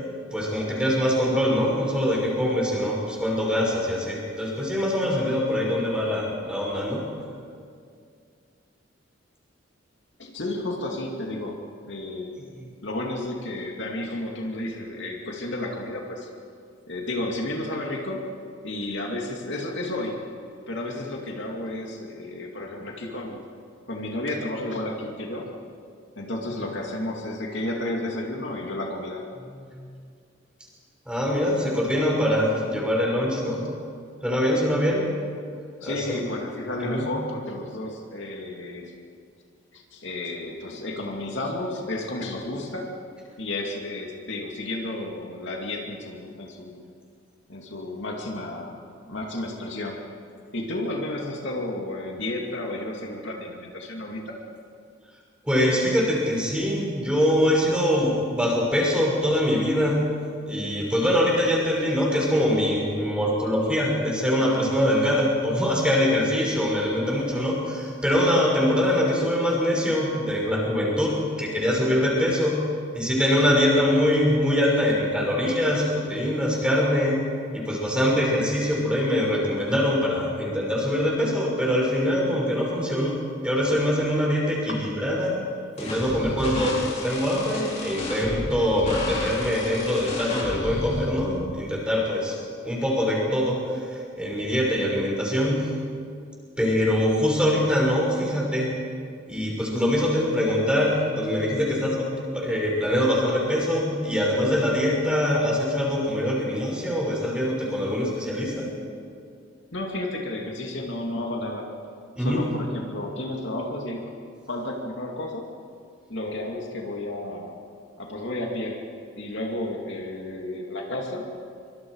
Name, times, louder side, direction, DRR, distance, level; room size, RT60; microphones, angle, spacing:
voice 1, 0.3-7.0 12.5-12.7 26.4-26.5 29.5-29.7 31.1-33.6 34.2-35.0 35.8-36.2 36.8-37.2 55.4-60.0 60.5-72.6 72.9-77.2 77.5-83.1 83.4-85.3 85.8-92.4 92.6-95.7 96.6-98.7 99.3-108.7 112.2-112.5, equal, 5° right, -3 dB, 6.1 m, -23 dB
voice 2, 10.2-12.4 12.8-16.3 16.9-18.2 18.6-20.2 20.7-23.4 23.9-25.5 26.2-29.2 35.8-38.9 39.7-42.9 43.4-46.8 47.5-50.0 50.5-54.4 109.7-111.7 112.2-114.1 114.5-115.5 116.1-117.5 118.0-118.8 119.2-121.3, left 1 dB, 65° left, 0 dB, 2.5 m, -32 dB
sound 1, 85.8-91.1, left 1 dB, 35° left, 4.4 m, -32 dB
25.0 x 24.5 x 4.8 m, 2.3 s
head